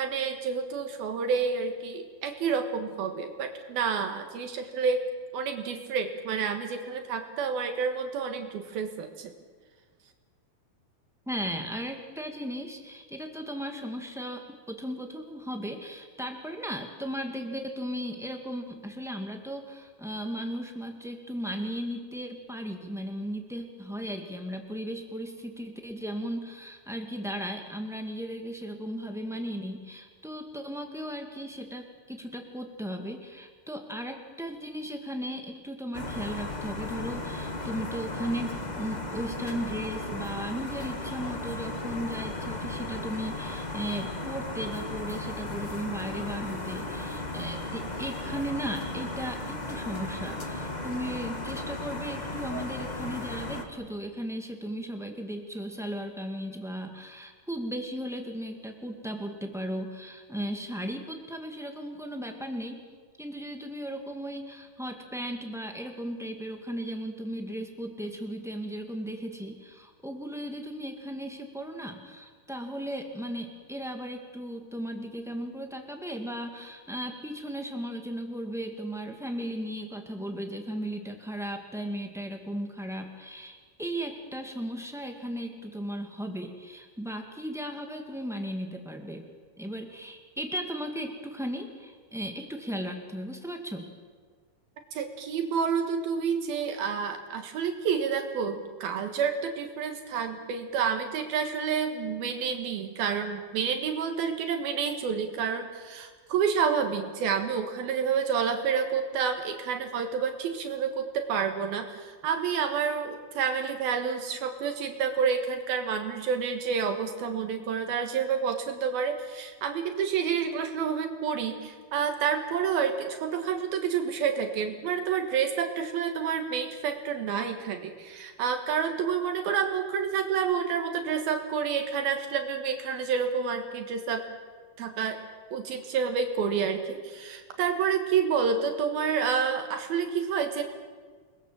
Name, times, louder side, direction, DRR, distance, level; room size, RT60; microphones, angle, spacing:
voice 1, 0.0-5.1 5.3-9.3 94.9-134.2 134.8-135.2 135.5-140.6, right 6 dB, 75° right, 6 dB, 3.3 m, -29 dB
voice 2, 11.2-62.8 63.2-89.3 89.6-93.9, equal, ahead, 3 dB, 0.6 m, -36 dB
sound 1, 35.9-53.6, left 2 dB, 75° left, 0.4 m, -35 dB
29.0 x 21.0 x 7.6 m, 1.5 s
omnidirectional pair, 4.4 m